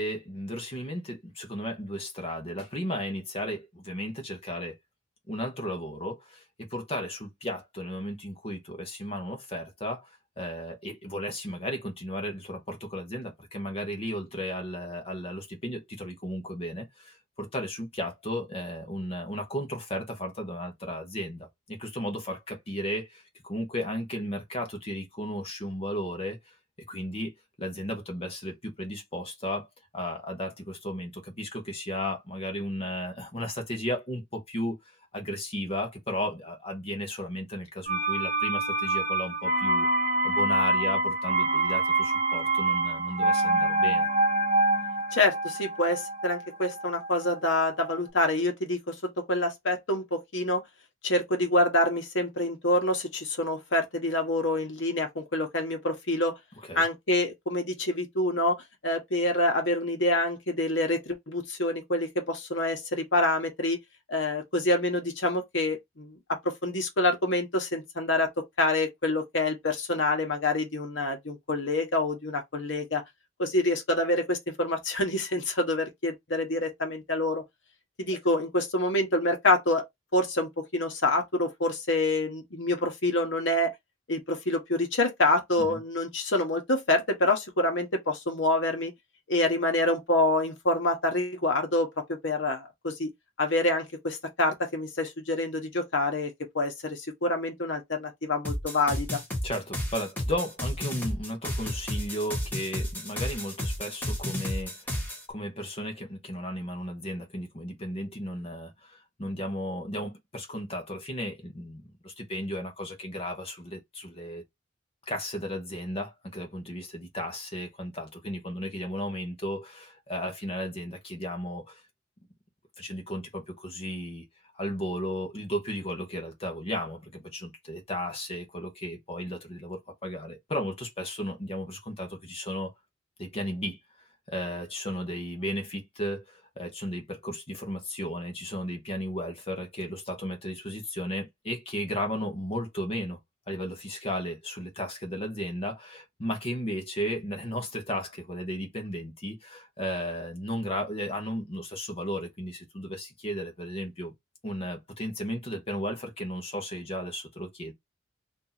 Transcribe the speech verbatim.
E, mhmm, verosimilmente, secondo me, due strade. La prima è iniziare ovviamente a cercare un altro lavoro e portare sul piatto, nel momento in cui tu avessi in mano un'offerta, ehm, e e volessi magari continuare il tuo rapporto con l'azienda, perché magari lì oltre al al allo stipendio ti trovi comunque bene, portare sul piatto, ehm, un una controfferta fatta da un'altra azienda. In questo modo far capire che comunque anche il mercato ti riconosce un valore e quindi l'azienda potrebbe essere più predisposta a a darti questo aumento. Capisco che sia magari un eh, una strategia un po' più aggressiva, che però a avviene solamente nel caso in cui la prima strategia, quella un po' più bonaria, portando dei dati a tuo supporto, non non dovesse andar bene. Certo, sì, può essere anche questa una cosa da da valutare. Io ti dico, sotto quell'aspetto un pochino cerco di guardarmi sempre intorno se ci sono offerte di lavoro in linea con quello che è il mio profilo, Okay, anche come dicevi tu, no, ehm, per avere un'idea anche delle retribuzioni, quelli che possono essere i parametri, ehm, così almeno diciamo che, mhmm, approfondisco l'argomento senza andare a toccare quello che è il personale magari di un di un collega o di una collega. Così riesco ad avere queste informazioni senza dover chiedere direttamente a loro. Ti dico, in questo momento il mercato forse è un pochino saturo, forse, mhmm, il mio profilo non è il profilo più ricercato, mh-mh, non ci sono molte offerte, però sicuramente posso muovermi e rimanere un po' informata al riguardo proprio per, eh, così, avere anche questa carta che mi stai suggerendo di giocare, che può essere sicuramente un'alternativa molto valida. certo. Guarda, ti do anche un un altro consiglio che magari molto spesso come come persone che che non hanno in mano un'azienda, quindi come dipendenti non non diamo diamo per scontato. Alla fine, mhmm, lo stipendio è una cosa che grava sulle sulle casse dell'azienda, anche dal punto di vista di tasse e quant'altro. Quindi quando noi chiediamo un aumento, ehm, alla fine all'azienda chiediamo, facendo i conti proprio così al volo, il doppio di quello che in realtà vogliamo, perché poi ci sono tutte le tasse, quello che poi il datore di lavoro va a pagare. Però molto spesso no, diamo per scontato che ci sono dei piani B, ehm, ci sono dei benefit, ehm, ci sono dei percorsi di formazione, ci sono dei piani welfare che lo Stato mette a disposizione e che gravano molto meno a livello fiscale sulle tasche dell'azienda, ma che invece nelle nostre tasche, quelle dei dipendenti, ehm, non gra ehm, hanno lo stesso valore. Quindi se tu dovessi chiedere, per esempio, un potenziamento del piano welfare, che non so se hai già, adesso te lo chiedo,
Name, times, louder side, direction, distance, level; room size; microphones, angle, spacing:
voice 1, 0.0-4.8 5.3-26.5 26.9-29.7 29.9-34.8 35.1-39.9 40.2-44.1 56.7-56.8 78.1-78.2 85.6-85.8 99.4-114.4 115.1-121.8 122.8-124.2 124.5-132.7 133.2-133.8 134.3-143.2 143.5-154.1 154.4-157.7, equal, 30° left, 1.0 m, -34 dB
sound 1, 37.9-47.6 47.9-48.0, right 2 dB, 45° right, 0.9 m, -26 dB
voice 2, 45.1-50.6 51.0-56.4 56.7-58.6 58.8-63.8 64.1-66.2 66.4-73.0 73.4-77.4 78.0-79.9 80.1-83.7 84.1-88.9 89.3-93.1 93.4-99.2, left 2 dB, 70° left, 1.2 m, -27 dB
sound 2, 98.4-105.2, left 1 dB, 10° left, 1.4 m, -32 dB
2.9 x 2.7 x 4.0 m
head